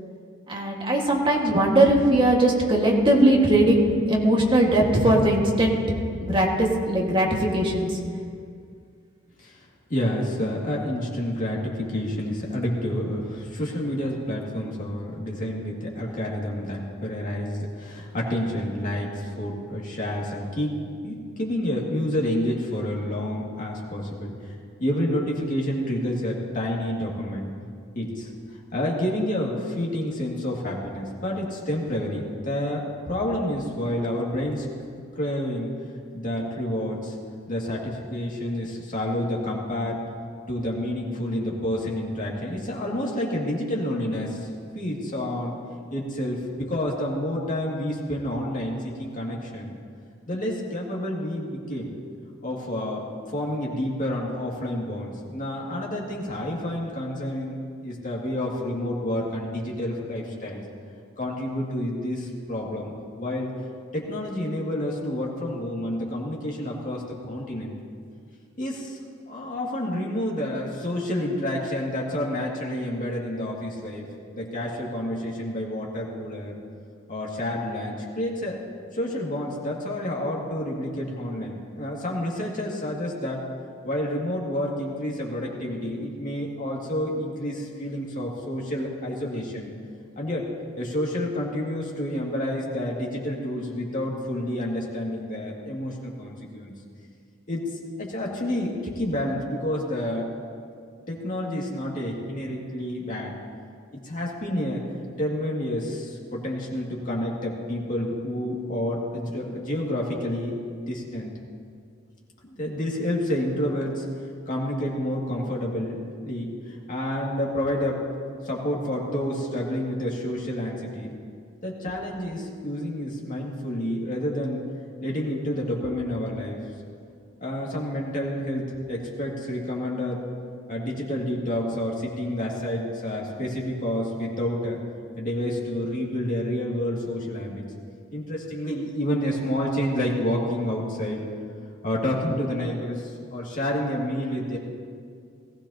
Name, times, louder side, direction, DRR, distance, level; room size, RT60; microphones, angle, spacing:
voice 1, 0.5-5.7 6.2-8.0, right 1 dB, 25° right, -1 dB, 1.7 m, -20 dB
voice 2, 9.4-20.8 21.0-24.3 24.8-27.5 28.0-28.3 28.7-34.7 35.2-35.7 36.1-37.1 37.5-40.0 40.5-44.5 44.7-45.6 45.9-49.8 50.3-51.9 52.4-60.6 61.2-63.5 63.9-67.7 68.6-69.0 69.3-74.0 74.3-76.5 77.1-78.6 78.9-83.4 83.8-89.7 90.2-90.5 90.8-96.7 97.5-97.7 98.0-100.3 101.1-103.3 104.0-104.8 105.2-110.6 110.9-111.3 112.6-114.1 114.5-116.0 116.2-116.5 116.9-118.0 118.4-121.1 121.6-124.6 125.0-126.6 127.4-130.2 130.7-134.8 135.2-137.6 138.1-141.2 141.8-144.6, left 1 dB, 40° left, -3 dB, 2.2 m, -29 dB
19.0 x 15.5 x 2.8 m, 2.2 s
head